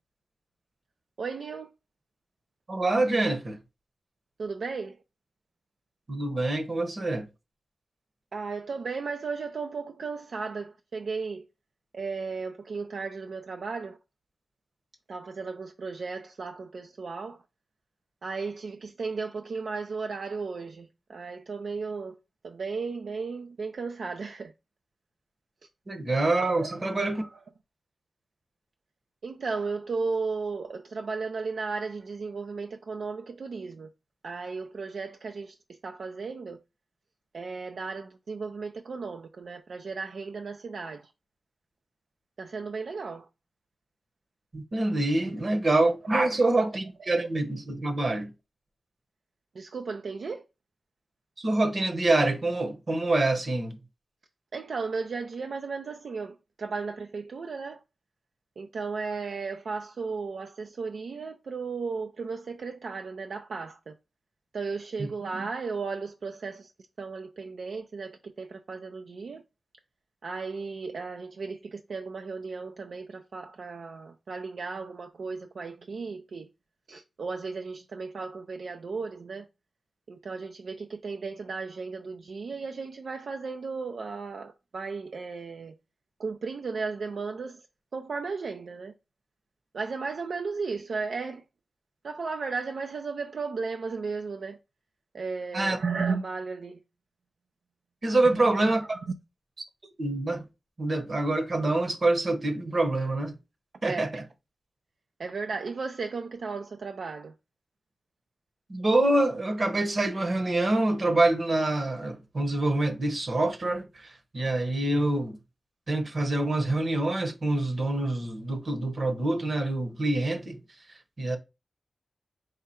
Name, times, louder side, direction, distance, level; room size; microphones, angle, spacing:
voice 1, 1.2-1.7 4.4-5.0 8.3-11.4 11.9-14.0 15.1-17.4 18.2-22.1 22.4-24.5 26.4-26.8 27.2-27.3 29.2-33.9 34.2-35.6 35.8-36.6 37.3-41.1 42.4-43.3 46.1-46.6 47.1-47.2 49.5-50.4 54.5-57.8 58.6-64.0 64.5-66.7 67.0-69.4 70.2-76.5 76.9-79.5 80.1-85.7 86.2-87.7 87.9-88.9 89.7-91.4 92.0-94.6 95.1-96.8 98.3-98.4 98.9-99.1 103.8-104.2 105.2-107.3, right 4 dB, 80° right, 0.5 m, -35 dB
voice 2, 2.7-3.6 6.1-7.3 25.9-27.2 44.5-48.3 51.4-53.8 65.0-65.1 95.5-95.8 98.0-98.8 100.0-100.5 100.8-103.4 103.8-104.2 108.7-115.4 115.9-120.6 121.2-121.4, right 2 dB, 50° right, 1.1 m, -26 dB
4.9 x 2.2 x 4.3 m
wide cardioid pair, 75°, 0 cm